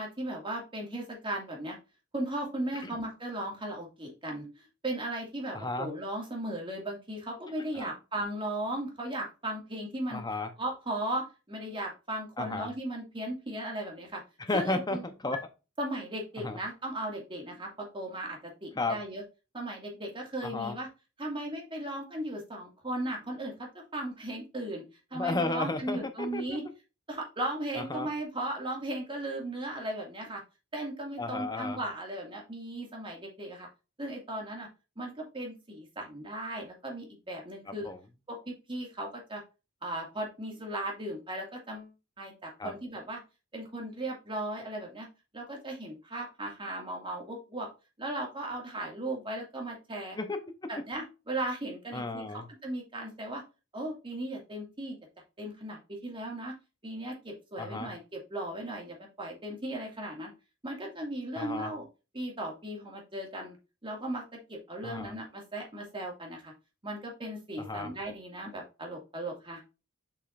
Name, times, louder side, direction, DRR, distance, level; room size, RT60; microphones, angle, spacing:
voice 1, 0.0-1.8 2.1-10.2 10.6-14.2 14.5-15.0 15.8-19.2 19.5-20.9 21.2-24.8 25.1-26.6 27.1-30.4 30.7-33.7 34.0-34.7 35.0-37.9 38.3-39.4 39.8-41.9 42.2-43.2 43.5-45.1 45.3-47.7 48.0-50.2 50.7-52.3 52.6-53.4 53.7-55.0 55.4-56.5 56.8-60.3 60.6-61.8 62.1-63.6 63.8-64.2 64.5-66.5 66.8-69.6, right 1 dB, 25° right, 0 dB, 2.3 m, -37 dB
voice 2, 5.5-5.9 7.7-7.9 10.1-10.5 12.4-12.7 14.4-15.4 16.4-16.6 18.7-19.0 20.4-20.8 25.1-26.6 27.8-28.1 31.2-31.8 37.8-38.0 42.6-42.7 50.2-50.7 51.9-52.5 57.6-57.9 61.4-61.7 64.8-65.1 67.6-67.9, left 2 dB, 20° left, 7 dB, 0.9 m, -33 dB
7.2 x 5.5 x 2.6 m, 0.29 s
head